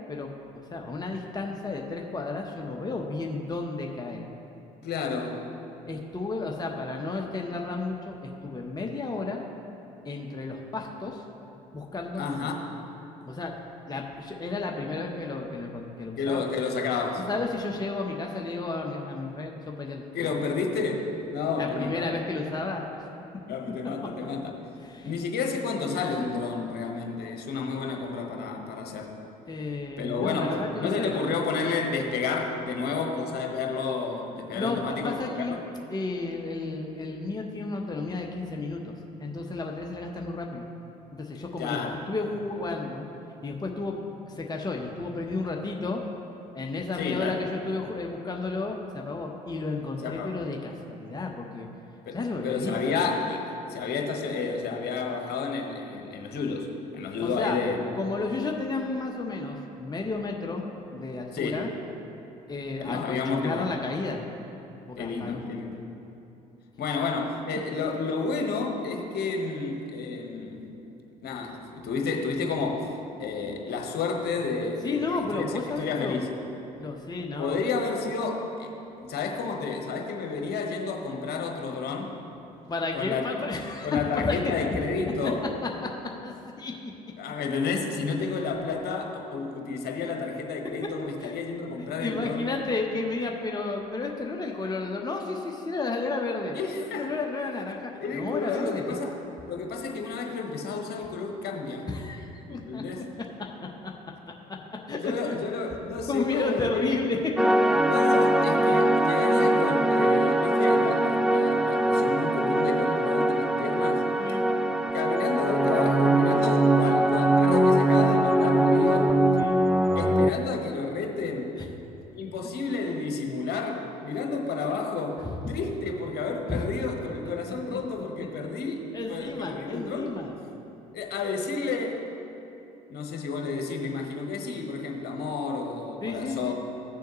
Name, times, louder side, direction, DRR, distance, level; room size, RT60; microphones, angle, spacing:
voice 1, 0.1-4.3 5.9-9.4 10.0-11.2 11.7-12.5 13.3-13.5 13.9-16.4 17.3-20.4 21.6-23.1 24.8-25.2 25.5-25.6 29.5-31.2 34.5-35.6 35.9-38.9 39.2-40.7 41.1-43.0 43.4-44.0 44.3-46.0 46.5-51.7 52.1-52.8 57.2-57.6 57.9-61.7 62.5-64.2 64.9-65.4 74.8-76.3 76.8-77.6 82.7-84.7 85.8-85.9 86.2-86.9 91.2-91.3 91.8-96.5 96.9-98.9 101.9-102.8 104.9-105.4 106.1-107.2 114.2-114.4 119.3-119.6 121.5-121.6 125.3-125.5 126.5-126.6 127.7-127.8 128.9-130.3 136.0-136.5, left 3 dB, 20° left, 1 dB, 1.0 m, -32 dB
voice 2, 4.8-5.4 12.2-12.7 16.2-17.2 20.1-22.1 23.5-24.6 25.0-29.1 30.0-35.6 41.6-42.0 47.0-47.4 50.0-50.3 52.1-53.4 53.7-57.8 61.3-61.7 62.8-63.7 65.0-65.8 66.8-70.6 71.2-76.3 77.4-78.7 79.0-82.1 82.9-83.3 83.8-85.5 87.2-92.5 96.5-97.1 98.0-99.2 99.5-101.9 102.5-103.0 104.9-107.0 107.9-114.1 114.9-119.1 119.9-121.6 122.1-130.1 130.9-132.0 132.9-136.5, left 4 dB, 55° left, 3 dB, 1.2 m, -31 dB
sound 1, 107.4-120.3, right 1 dB, 5° right, 0.4 m, -22 dB
15.5 x 6.9 x 3.1 m, 2.9 s
hypercardioid pair, 55°, 20 cm